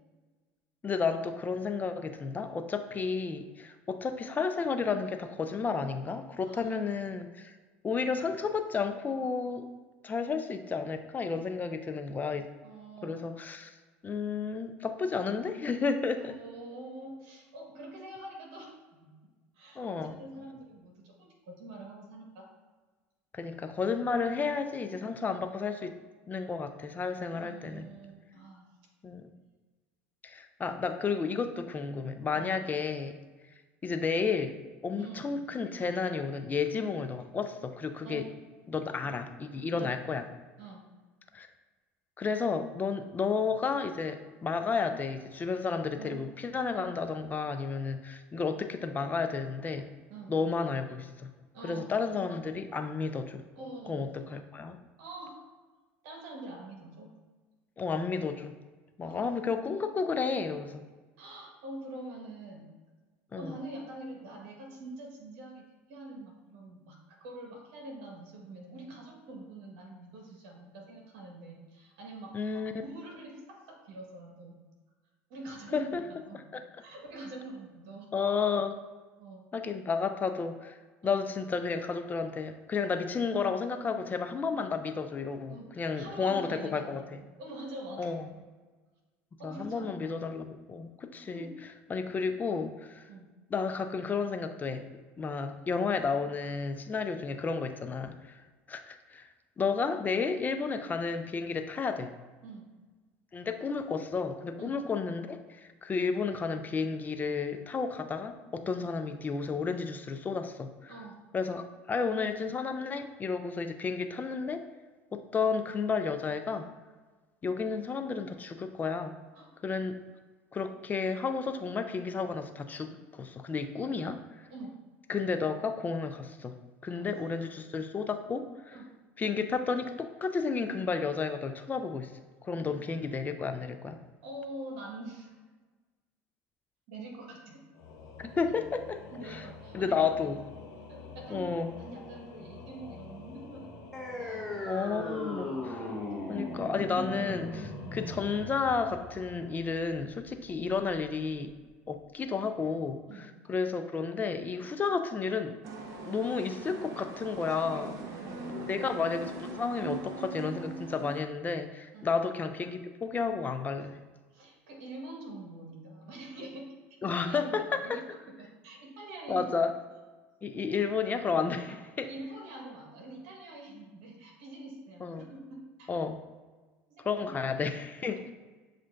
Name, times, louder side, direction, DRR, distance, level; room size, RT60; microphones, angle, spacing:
voice 1, 0.8-7.5 7.8-9.7 10.0-12.5 13.0-13.7 14.0-16.3 19.8-20.2 23.3-25.9 26.3-27.9 29.0-29.3 30.2-33.2 33.8-38.2 38.7-40.3 41.3-41.5 42.2-49.9 50.3-51.3 51.6-53.4 53.9-54.8 57.8-58.5 59.0-60.8 63.3-63.5 72.3-72.8 75.7-76.0 76.5-76.6 78.1-78.8 79.5-80.8 81.0-87.2 88.0-88.3 89.4-91.5 91.9-93.0 93.5-94.8 95.2-98.4 98.7-99.3 99.6-102.1 103.3-110.9 111.3-114.7 115.1-116.7 117.4-119.2 119.6-120.0 120.5-124.5 125.1-126.5 126.8-128.8 129.2-132.1 132.4-134.0 138.2-139.0 139.3-139.4 139.7-140.4 141.3-141.7 144.7-145.9 146.3-151.5 151.9-155.6 156.0-158.0 158.5-164.0 167.0-168.0 169.3-169.7 170.4-172.1 175.0-175.3 175.9-176.2 177.0-178.2, left 5 dB, 25° left, 8 dB, 0.4 m, -32 dB
voice 2, 6.4-6.7 11.6-11.7 12.6-13.1 16.2-19.1 19.5-22.5 27.3-28.7 32.3-32.6 35.0-35.2 38.0-38.3 39.7-39.9 40.6-40.8 45.9-46.2 48.5-48.6 50.1-50.3 51.5-51.9 53.6-54.1 55.0-55.4 56.0-57.1 59.0-59.2 61.2-62.7 63.4-65.6 65.9-74.6 75.3-76.4 76.8-78.1 79.2-79.5 81.0-81.1 85.4-88.4 89.4-89.9 91.3-91.5 93.1-93.3 102.4-102.6 104.6-104.8 108.8-108.9 110.9-111.2 119.3-119.5 123.7-123.9 124.5-124.8 126.8-127.5 128.7-128.8 132.5-132.8 134.2-135.3 136.9-137.6 139.1-140.4 140.9-141.5 141.7-143.8 144.2-144.5 146.0-146.2 153.1-153.3 157.8-159.1 161.9-162.1 163.8-163.9 164.3-166.7 167.0-169.7 171.6-171.8 172.0-175.9 176.9-177.5 178.1-178.2, right 2 dB, 75° right, 1 dB, 1.0 m, -45 dB
Singing / Musical instrument, 137.7-150.3, left 4 dB, 60° left, 0.7 m, -49 dB
sound 1, 143.9-150.9, left 1 dB, 5° left, 0.9 m, -38 dB
sound 2, 155.6-161.2, right 3 dB, 60° right, 0.6 m, -41 dB
7.3 x 2.5 x 2.2 m, 1.3 s
supercardioid pair, 85°, 7 cm